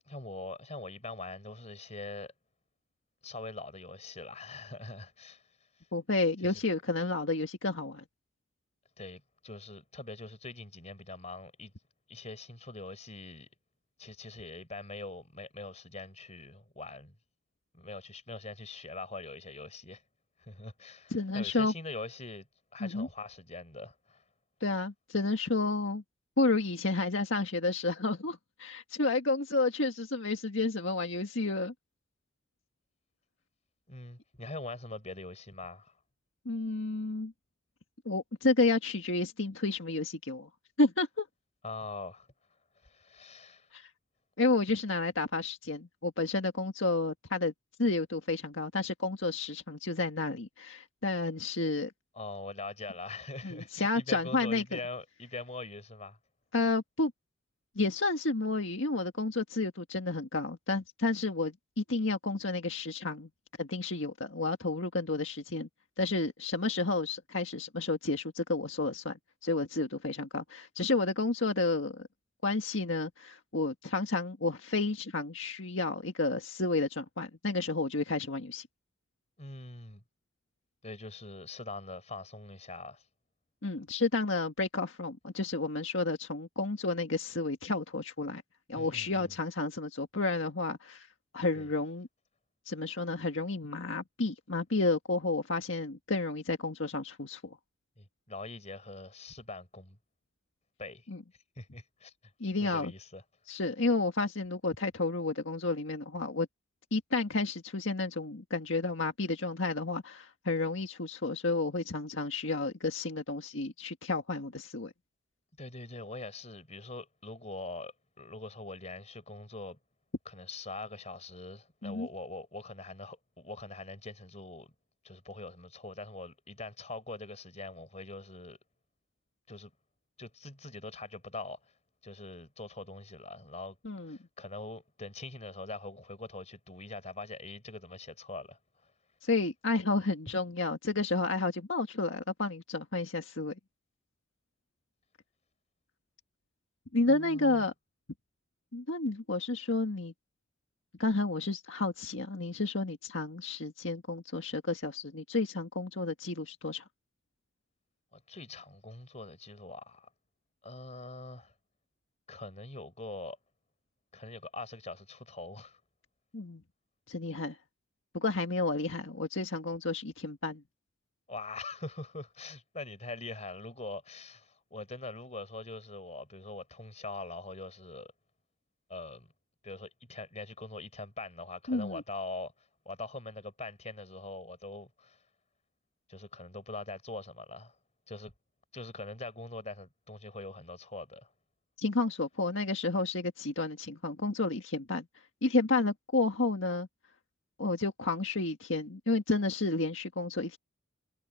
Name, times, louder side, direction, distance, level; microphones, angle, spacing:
voice 1, 0.1-2.3 3.2-5.4 6.4-6.6 9.0-11.7 12.1-13.5 14.0-17.1 17.7-20.0 20.4-22.5 22.7-24.2 33.9-36.0 41.6-42.3 42.8-43.7 52.1-56.2 79.4-80.0 80.8-83.0 88.7-89.4 91.5-91.7 98.0-100.0 100.8-101.0 101.6-102.1 102.6-103.2 115.6-119.8 120.2-124.7 125.0-128.6 129.5-129.7 130.2-131.7 132.0-133.8 134.0-138.9 147.1-147.7 158.1-160.1 160.6-161.5 162.3-163.4 164.1-165.8 171.3-178.1 178.9-179.3 179.6-182.5 182.8-185.2 186.1-187.7 188.1-188.3 188.7-191.3, left 2 dB, 35° left, 4.9 m, -43 dB
voice 2, 5.9-8.0 21.1-21.7 22.8-23.1 24.6-26.0 26.4-31.7 36.4-37.3 38.0-40.5 40.8-41.3 43.7-43.9 44.4-47.5 47.8-51.9 53.4-54.8 56.5-57.1 57.7-63.3 63.6-65.7 66.0-72.1 72.4-78.7 83.6-88.4 88.7-91.1 91.3-92.1 92.6-97.6 101.1-101.2 102.4-102.9 103.5-106.5 106.9-114.9 121.8-122.1 133.8-134.2 139.2-143.5 146.9-147.7 148.7-150.1 151.0-156.8 166.3-166.6 167.1-167.6 168.1-170.6 181.7-182.0 191.8-195.0 195.4-196.9 197.6-200.6, left 3 dB, 70° left, 1.7 m, -31 dB
head